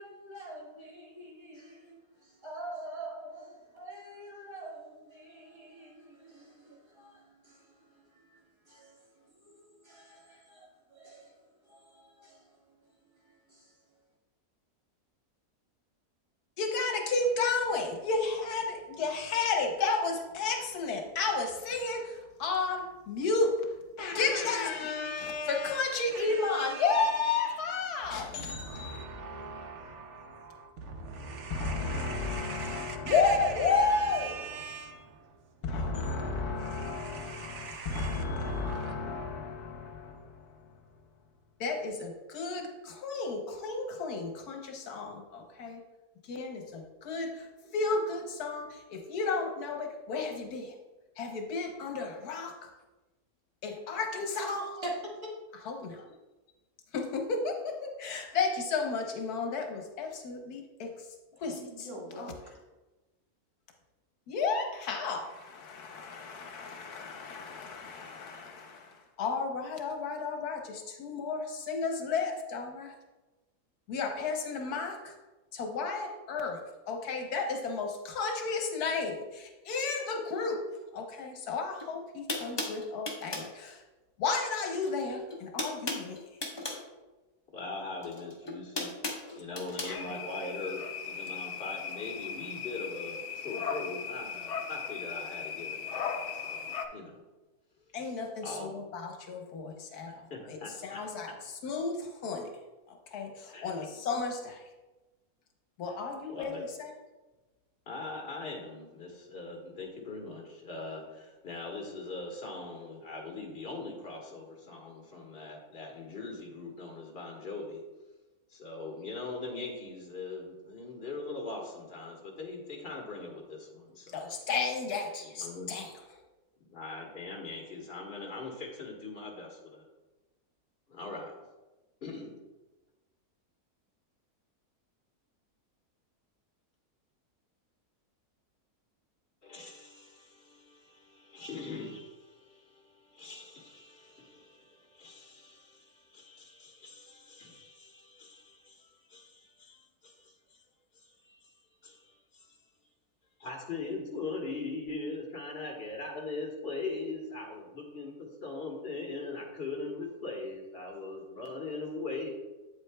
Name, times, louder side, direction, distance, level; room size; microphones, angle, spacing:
voice 1, 0.0-14.0 54.8-55.4 61.5-62.4, right 1 dB, 20° right, 1.7 m, -46 dB
voice 2, 16.6-23.5 24.0-29.0 31.5-34.3 35.6-39.8 41.6-45.8 46.2-50.7 51.2-52.7 53.6-54.8 55.7-56.1 56.9-61.1 61.4-61.9 62.2-62.3 64.3-72.9 73.9-75.1 75.5-76.6 76.9-80.6 80.9-83.8 84.2-86.2 89.5-90.0 97.9-100.6 100.8-102.5 103.1-104.6 105.8-106.9 124.1-125.9, left 4 dB, 80° left, 1.3 m, -32 dB
voice 3, 26.1-27.5 28.4-39.3, right 4 dB, 60° right, 0.9 m, -42 dB
sound 1, 81.8-81.9 82.3-83.5 84.7-85.0 85.3-86.8 88.0-89.9, left 2 dB, 20° left, 0.7 m, -36 dB
voice 4, 87.5-97.2 98.4-98.8 100.3-101.0 103.5-103.7 106.3-106.6 107.9-117.8 118.5-124.2 125.2-125.7 126.6-129.8 130.9-131.3 132.0-132.3 139.4-150.3 151.2-151.5 151.8-152.1 153.4-162.3, left 3 dB, 40° left, 1.4 m, -41 dB
sound 2, 89.9-96.9, left 6 dB, 60° left, 0.8 m, -38 dB
8.2 x 8.0 x 2.2 m
omnidirectional pair, 1.6 m